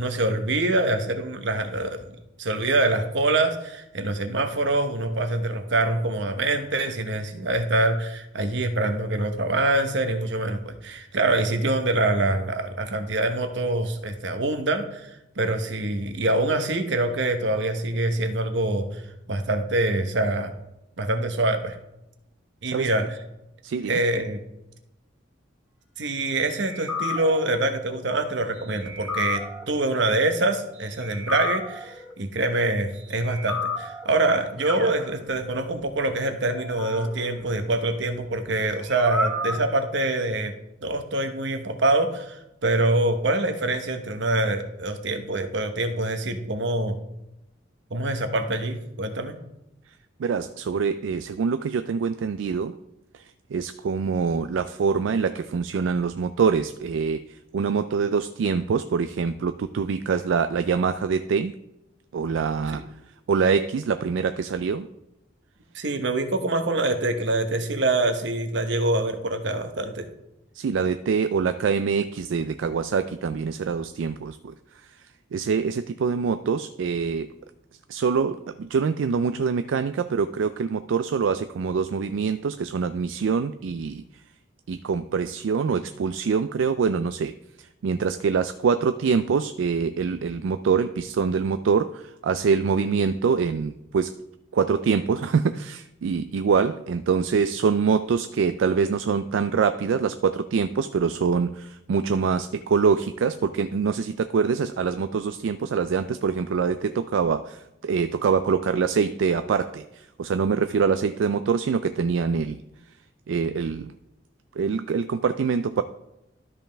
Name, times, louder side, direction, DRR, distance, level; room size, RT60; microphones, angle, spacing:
voice 1, 0.0-2.0 2.4-15.1 15.4-19.0 19.3-20.5 21.0-21.8 22.6-23.2 23.8-24.4 26.0-40.5 40.8-47.0 47.9-49.4 62.7-62.8 65.7-70.1, right 2 dB, 70° right, 6 dB, 1.0 m, -25 dB
voice 2, 23.6-24.0 50.2-52.8 53.1-53.2 53.5-61.5 62.1-62.9 63.3-64.9 70.6-74.5 75.3-77.3 77.9-84.0 84.7-94.1 94.5-112.6 113.3-113.9 114.6-115.8, right 5 dB, 85° right, 11 dB, 0.4 m, -24 dB
sound 1, 26.6-27.7 28.8-29.9 31.0-32.1 33.2-34.3 34.6-35.7 36.5-38.3 38.7-39.7, left 2 dB, 5° right, 1.7 m, -32 dB
12.5 x 5.3 x 3.4 m, 0.89 s
head